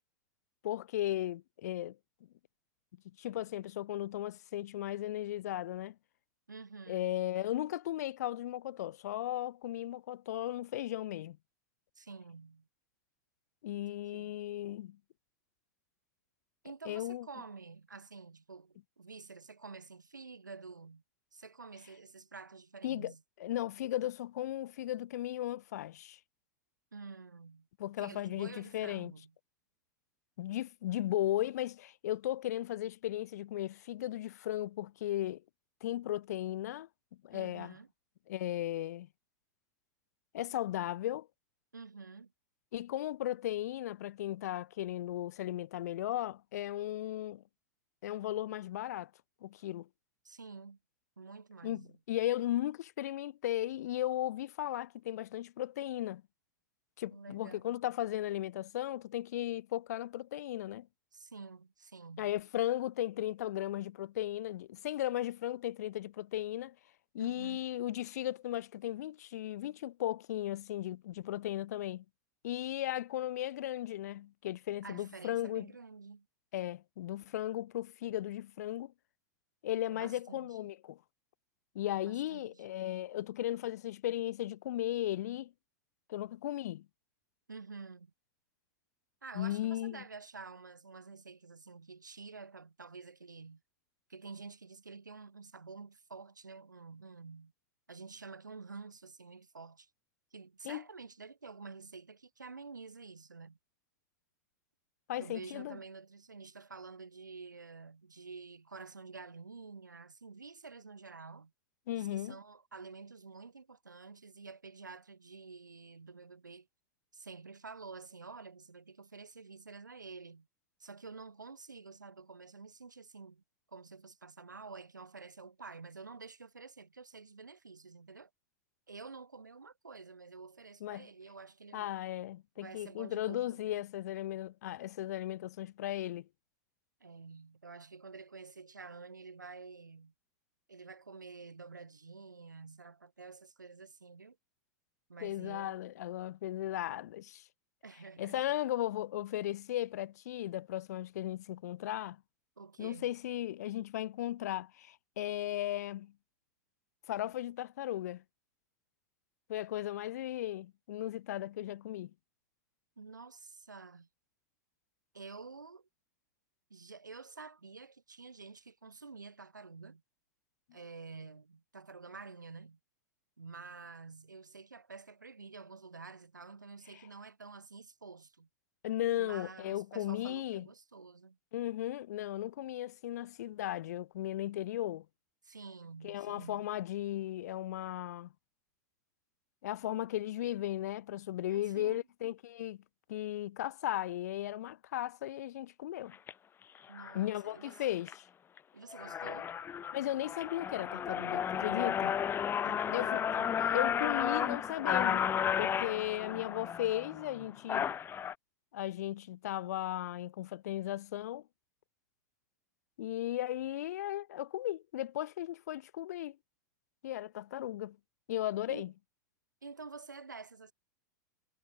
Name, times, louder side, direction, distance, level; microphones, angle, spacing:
voice 1, 0.6-2.0 3.2-6.0 6.9-11.4 13.6-15.0 16.9-17.3 22.8-23.1 23.4-26.2 27.8-29.1 30.4-35.4 35.8-36.9 37.2-37.7 38.3-39.1 40.3-41.3 42.7-47.4 48.0-49.1 49.4-49.9 51.6-56.2 57.0-60.9 62.2-66.8 67.1-72.0 72.4-75.7 76.5-78.9 79.6-81.0 81.8-85.5 86.1-86.9 89.4-90.0 100.6-100.8 105.1-105.8 111.9-112.4 130.8-131.1 131.7-136.3 145.2-147.4 148.2-152.2 152.8-156.1 157.1-158.2 159.5-162.1 178.8-180.7 181.5-185.1 186.0-188.3 189.6-192.8 193.1-196.2 197.1-198.3 199.9-202.1 202.9-203.2 203.7-205.2 205.6-207.9 208.7-211.4 213.0-216.4 217.0-218.0 218.3-218.9, left 13 dB, 60° left, 2.0 m, -36 dB
voice 2, 6.5-7.1 12.0-12.7 14.1-14.4 16.6-21.0 21.3-23.2 26.9-27.7 28.0-29.3 37.3-37.9 41.7-42.3 50.2-50.8 51.2-52.0 57.1-57.8 61.1-62.4 67.2-67.6 74.8-76.3 79.9-80.7 82.0-82.6 87.5-88.1 89.2-93.6 94.1-97.5 97.9-99.9 100.3-103.6 105.1-111.5 111.9-116.7 117.1-120.5 120.8-123.4 123.7-128.3 128.9-131.9 132.6-133.8 137.0-140.1 140.7-144.4 145.1-145.8 147.8-148.4 152.6-153.1 163.0-164.1 165.1-165.9 166.7-170.0 170.7-172.8 173.4-178.5 179.2-181.4 185.4-186.7 191.5-192.0 196.9-197.8 198.7-199.5 202.6-203.5 218.7-218.9 219.6-220.7, right 4 dB, 85° right, 7.6 m, -49 dB
sound 1, 196.1-196.3 197.0-197.2 197.7-198.1 198.6-198.7 198.9-208.3, left 9 dB, 20° left, 0.8 m, -33 dB
figure-of-eight pair, 100°, 10 cm